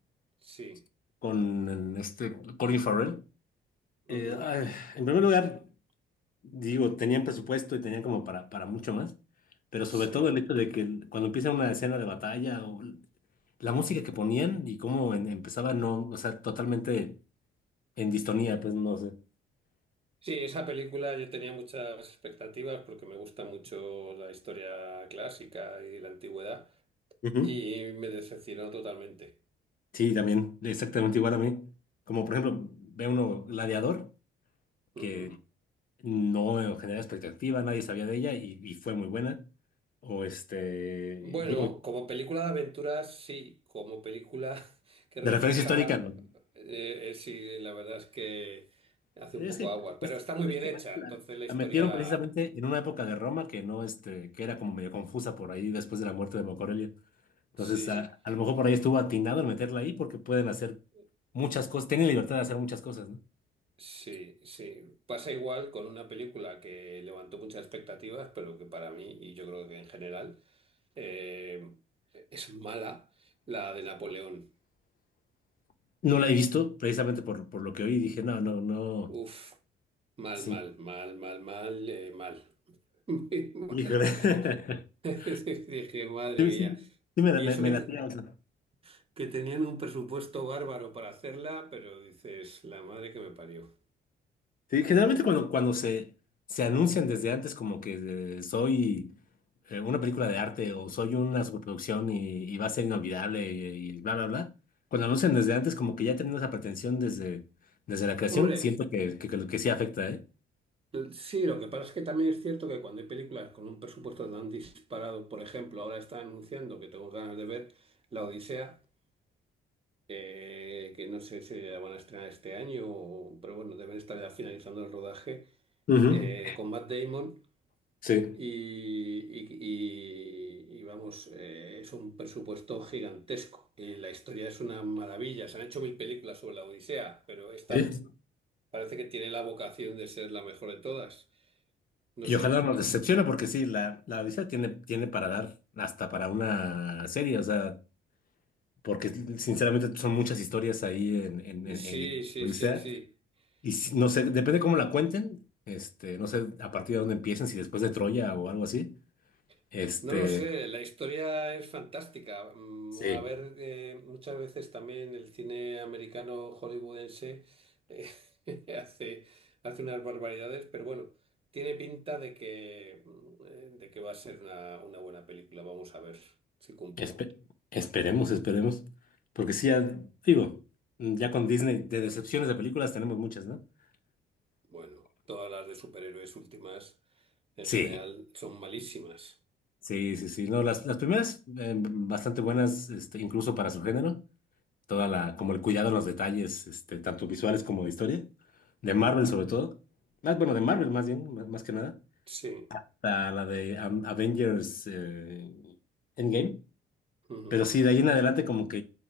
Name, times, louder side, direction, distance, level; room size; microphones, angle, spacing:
voice 1, 0.4-0.8 4.1-4.5 9.9-10.3 20.2-26.7 27.4-29.3 35.0-35.4 41.2-46.0 46.5-48.9 49.2-52.2 57.6-58.0 60.9-61.0 63.8-70.4 71.0-71.8 72.1-74.5 79.1-79.6 80.2-82.8 83.1-84.3 85.0-86.7 87.4-87.9 88.8-93.7 108.3-108.7 110.9-118.8 120.1-125.5 126.1-127.4 128.3-137.8 138.7-141.2 142.2-142.5 151.6-153.1 160.0-171.1 171.5-176.3 176.6-177.1 184.7-186.9 187.6-189.4 202.3-202.7 207.3-207.6, right 3 dB, 30° right, 0.6 m, -39 dB
voice 2, 1.2-3.2 4.1-5.7 6.5-9.1 9.7-13.0 13.6-17.2 18.0-19.2 27.2-27.6 29.9-31.7 32.1-34.1 35.0-35.4 36.0-39.4 40.0-41.7 45.2-46.1 49.4-49.7 50.4-50.6 51.0-51.1 51.5-56.9 57.6-60.8 61.3-63.2 76.0-79.1 80.5-80.6 83.7-84.8 86.4-86.8 87.2-88.3 94.7-96.1 96.5-99.2 99.7-104.5 104.9-107.4 107.9-110.2 125.9-126.6 128.0-128.4 137.7-138.0 142.2-147.8 148.8-152.1 152.4-152.9 153.6-155.4 155.7-158.9 159.7-160.4 163.0-163.3 177.0-177.3 177.7-178.9 179.4-180.6 181.0-183.6 187.6-188.0 189.8-194.2 194.9-198.3 198.8-199.8 200.2-202.0 202.7-205.7 206.2-206.6 207.5-208.8, left 6 dB, 45° left, 0.5 m, -29 dB
4.2 x 2.1 x 4.0 m
cardioid pair, 90°, 20 cm